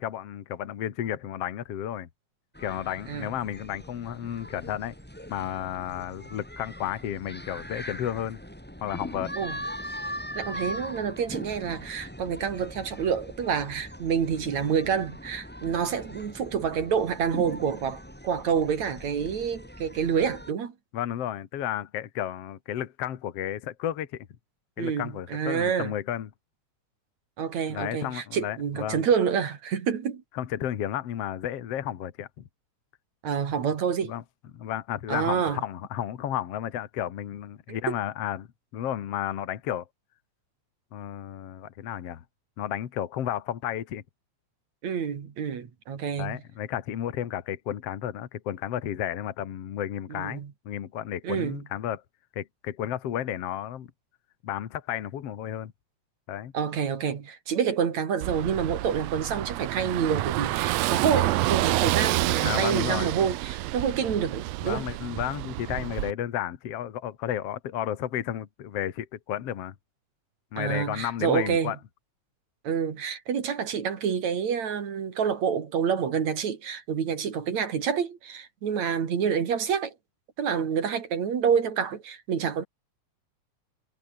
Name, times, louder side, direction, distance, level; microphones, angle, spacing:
voice 1, 0.0-2.1 2.6-5.0 5.3-8.4 8.8-9.3 20.9-24.3 24.8-26.3 27.7-29.0 30.4-32.3 34.0-34.2 34.5-38.5 38.7-39.9 40.9-42.2 42.6-44.0 46.2-52.0 52.4-53.9 54.4-55.7 56.3-56.5 62.4-63.1 64.6-69.7 70.5-71.8, left 11 dB, 55° left, 2.4 m, -32 dB
sound 1, 2.5-20.5, equal, 5° left, 5.0 m, -41 dB
voice 2, 10.4-20.7 24.8-25.9 27.4-30.2 33.2-34.1 35.1-35.6 37.7-38.0 44.8-46.4 50.1-50.5 51.2-51.6 56.5-64.8 70.6-71.7 72.6-79.9 80.4-82.6, right 7 dB, 65° right, 3.7 m, -28 dB
Car passing by / Engine, 58.2-66.1, right 18 dB, 85° right, 1.5 m, -28 dB
omnidirectional pair, 3.5 m